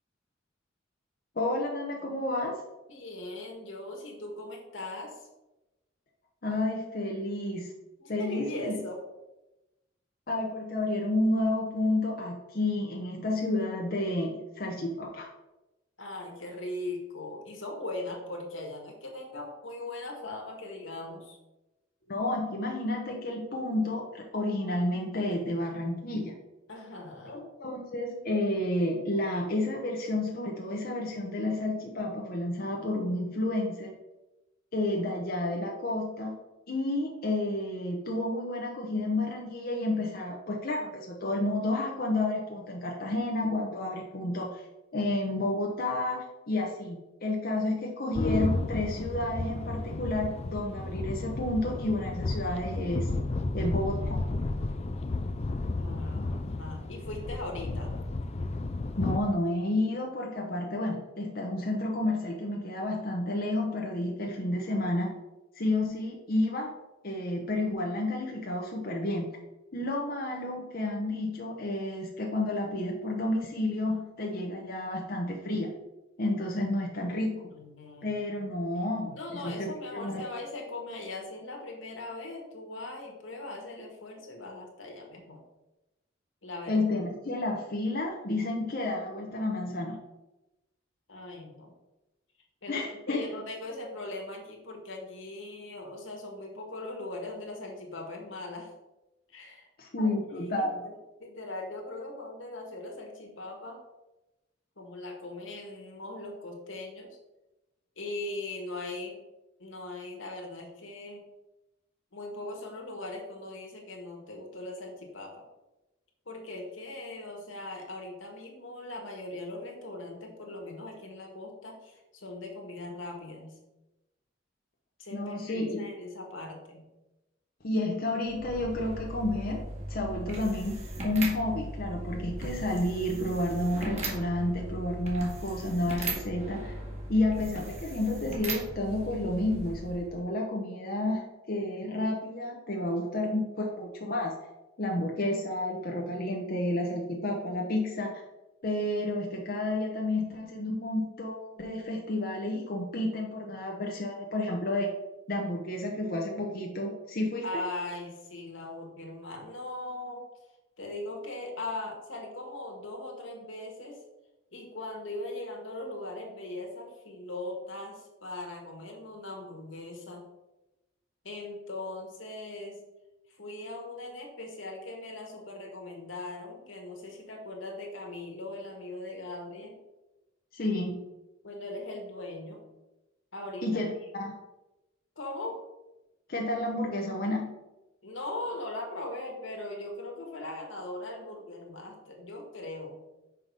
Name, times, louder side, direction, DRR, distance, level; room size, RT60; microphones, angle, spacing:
voice 1, 1.3-2.6 6.4-7.7 8.1-8.8 10.3-15.3 22.1-26.4 27.3-33.9 34.7-36.3 36.7-44.6 44.9-53.1 53.5-54.2 59.0-65.1 65.6-66.7 67.0-69.3 69.7-75.7 76.2-77.5 78.0-79.2 79.4-80.2 86.7-90.0 92.7-93.2 99.8-100.8 125.1-125.9 127.6-129.6 129.9-136.8 137.1-144.3 144.8-148.2 148.6-154.9 155.3-157.6 180.5-181.0 183.6-183.9 184.2-184.3 186.3-187.5, left 1 dB, 50° left, 0 dB, 0.9 m, -30 dB
voice 2, 2.9-5.3 8.0-9.0 16.0-21.4 26.7-27.4 55.8-57.9 77.5-78.5 79.1-85.4 86.4-86.8 91.1-91.7 92.6-98.7 99.3-99.7 100.0-103.8 104.8-107.2 108.0-109.2 109.6-111.2 112.1-115.4 116.2-123.6 125.0-126.8 157.4-160.2 160.8-164.0 164.5-170.2 171.2-172.8 173.3-179.8 181.4-182.6 183.3-183.7 185.1-185.6 188.0-193.0, left 2 dB, 85° left, 1 dB, 1.6 m, -40 dB
sound 1, 48.1-59.2, left 2 dB, 35° left, 0.4 m, -32 dB
sound 2, 128.2-140.2, right 1 dB, 35° right, 1.7 m, -38 dB
5.7 x 4.8 x 5.3 m, 1.0 s
head